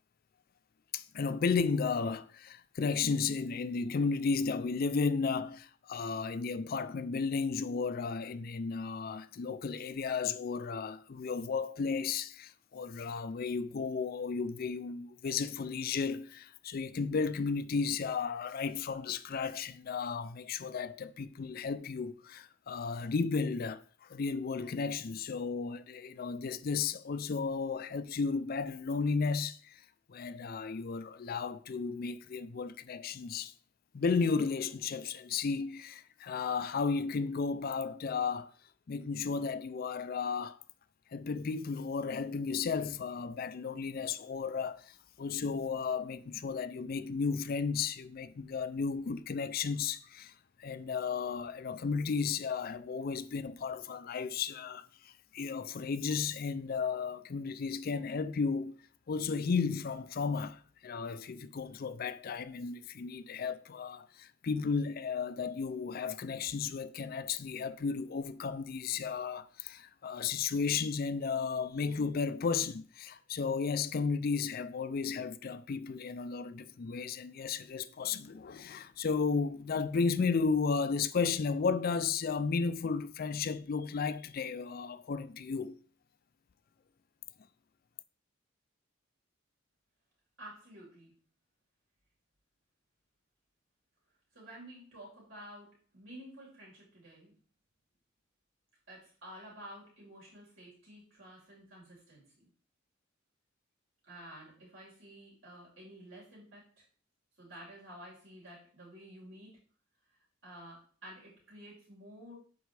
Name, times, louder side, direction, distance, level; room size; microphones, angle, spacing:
voice 1, 0.9-29.8 30.1-33.5 33.9-38.5 38.9-40.6 41.1-50.3 50.6-58.8 59.1-85.8, left 5 dB, 50° left, 0.4 m, -34 dB
voice 2, 90.4-91.2 94.3-97.4 98.9-102.5 104.0-106.8 107.4-109.6 110.4-112.3, right 1 dB, 85° right, 3.9 m, -51 dB
8.0 x 5.3 x 3.3 m
head